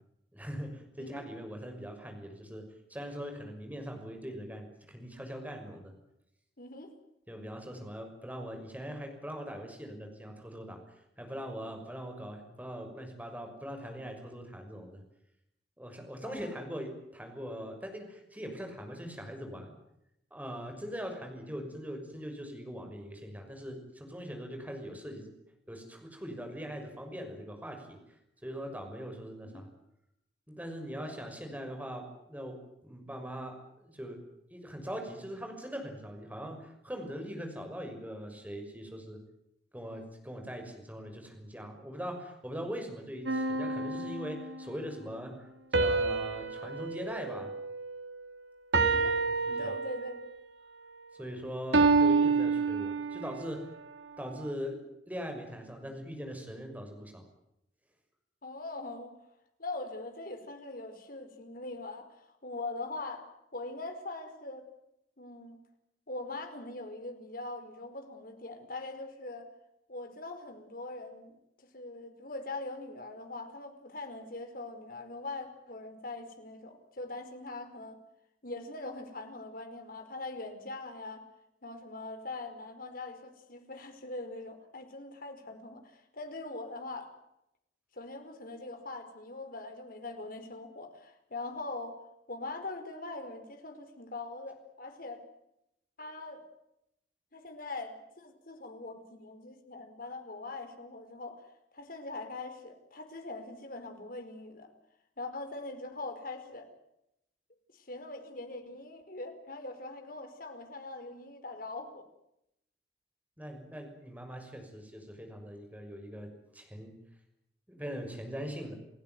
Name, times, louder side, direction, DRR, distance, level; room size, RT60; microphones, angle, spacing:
voice 1, 0.3-5.9 7.3-10.8 11.2-15.0 15.8-19.7 20.3-25.3 25.7-27.9 28.4-29.7 30.5-34.2 34.5-39.2 39.7-47.5 49.1-49.7 51.2-53.7 54.2-54.8 55.1-57.2 113.4-116.9 117.7-118.7, equal, 10° right, 4 dB, 6.3 m, -41 dB
voice 2, 6.6-6.9 16.2-16.6 29.4-29.7 31.0-31.2 31.6-31.8 48.7-49.2 49.5-50.2 58.4-59.2 59.6-63.2 63.5-64.7 65.2-65.6 66.1-69.5 69.9-78.0 78.4-81.2 81.6-87.1 87.9-92.0 92.3-95.2 96.0-96.4 97.3-101.4 101.7-104.7 105.2-106.7 107.7-112.0, left 2 dB, 55° left, 7 dB, 4.8 m, -42 dB
sound 1, 43.3-44.7 45.7-48.2 48.7-50.3 51.7-53.4, right 4 dB, 80° right, 3.1 m, -28 dB
30.0 x 16.5 x 9.6 m, 0.81 s
head